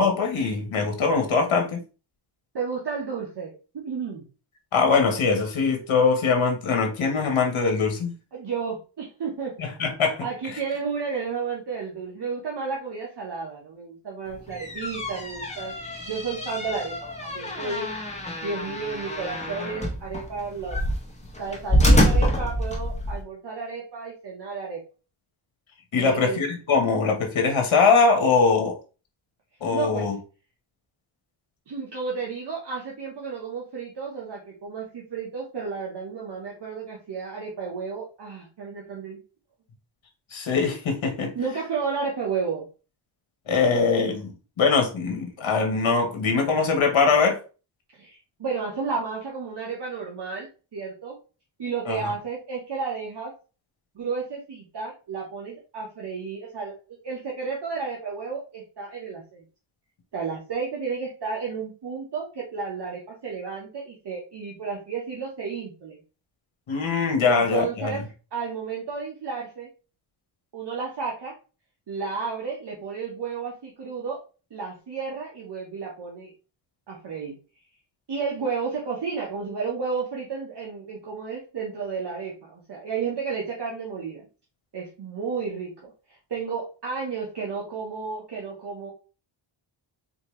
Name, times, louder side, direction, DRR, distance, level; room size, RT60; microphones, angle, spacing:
voice 1, 0.0-1.8 4.7-8.1 9.6-10.2 25.9-28.7 29.6-30.1 40.3-41.3 43.5-44.3 44.6-47.4 51.9-52.0 66.7-68.0, left 4 dB, 70° left, 3 dB, 1.2 m, -22 dB
voice 2, 2.5-3.5 3.8-4.2 8.3-9.5 10.2-17.9 18.4-20.8 21.4-24.8 26.0-26.4 29.7-30.1 31.7-39.2 41.3-42.7 47.9-51.2 51.6-53.3 53.9-56.7 57.0-59.4 60.1-66.0 67.2-68.0 68.3-69.7 70.5-71.3 71.9-74.2 74.5-76.3 76.9-77.3 78.1-84.3 84.7-85.9 86.3-88.9, right 5 dB, 55° right, -3 dB, 1.1 m, -32 dB
sound 1, 14.3-23.2, equal, 15° left, 1.2 m, -26 dB
4.3 x 2.8 x 3.1 m, 0.35 s
wide cardioid pair, 90°, 49 cm